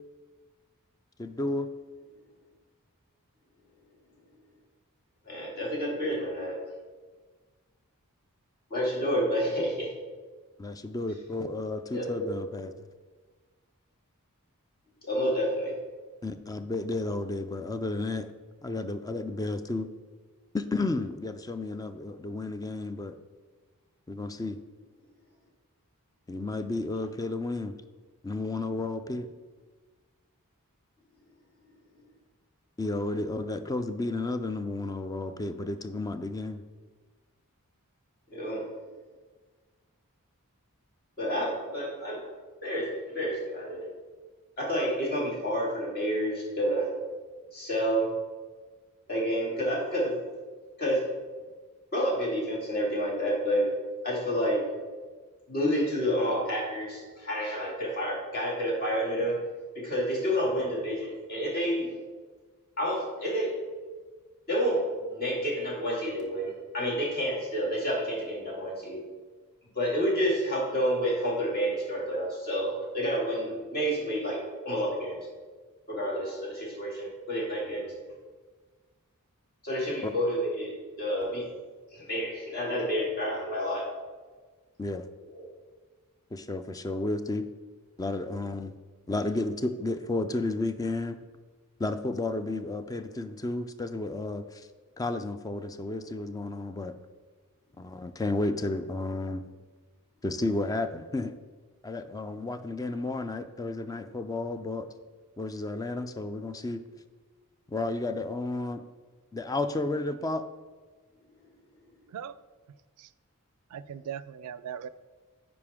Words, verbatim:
شدوه. Man, definitely got the beers right now. Mark Shador, but Nah, Shador, oh, uh, two yeah. touchdown passes. Oh, most definitely. And I bet that all day, but other than that, I got the I got the Bears too. You got to show me enough to win the game, but we're gonna see. He might be uh Caleb Williams, number one overall pick. He already uh, got close to beating another number one overall pick, but they took him out the game. Yeah. But I, but I, Bears, Bears got it. I feel like it's gonna be hard for the Bears to sell that game because I because because roll up good defense and everything like that, but I just feel like losing to the uh, Packers kind of kind of put a fire, got to put a fire under them because they still gotta win the division, and if they, I don't, if they, they won't get the number one seed if they win. I mean, they can still, they still have a chance of getting the number one seed, but it would just help them with home field advantage during playoffs. So they gotta win, basically like almost all the games, regardless of the situation who they play against. So they should be motivated to beat the Bears. Not the Bears by a lot. Yeah. For sure, for sure. We'll see. A lot of um, a lot to get to get forward to this weekend. A lot of football to be uh, paid attention to, especially with uh, college unfolding. So we'll see what's going on. But uh, can't wait to um to see what happens. I got um, watching the game tomorrow night, Thursday night football, Bucks versus Atlanta. So we're gonna see. Rob, you got the um the outro ready to pop? No, I can definitely have that ready.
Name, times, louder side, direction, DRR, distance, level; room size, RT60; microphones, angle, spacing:
voice 1, 1.2-1.7 10.6-12.7 16.2-18.3 18.6-19.9 20.5-23.2 24.1-24.6 26.3-27.7 28.2-29.3 32.8-36.6 80.0-80.1 84.8-85.1 86.3-87.5 88.0-88.7 89.1-91.2 91.8-94.7 95.0-97.0 97.8-99.4 100.2-101.3 101.8-104.9 105.4-106.8 107.7-108.8 109.3-110.4, left 2 dB, 15° left, 10 dB, 0.3 m, -32 dB
voice 2, 5.2-6.6 8.7-9.9 11.9-12.3 15.0-15.7 38.3-38.6 41.2-42.3 42.6-43.9 44.6-46.9 47.5-48.1 49.1-50.1 50.8-51.1 51.9-53.7 54.0-54.7 55.5-59.4 59.7-62.0 62.8-63.6 64.5-69.0 69.7-75.2 75.9-77.9 79.6-81.5 81.9-83.9 85.2-85.4, equal, 45° left, -4 dB, 2.5 m, -29 dB
voice 3, 113.7-114.9, right 8 dB, 90° right, 16 dB, 0.3 m, -39 dB
9.6 x 5.0 x 3.6 m, 1.4 s
head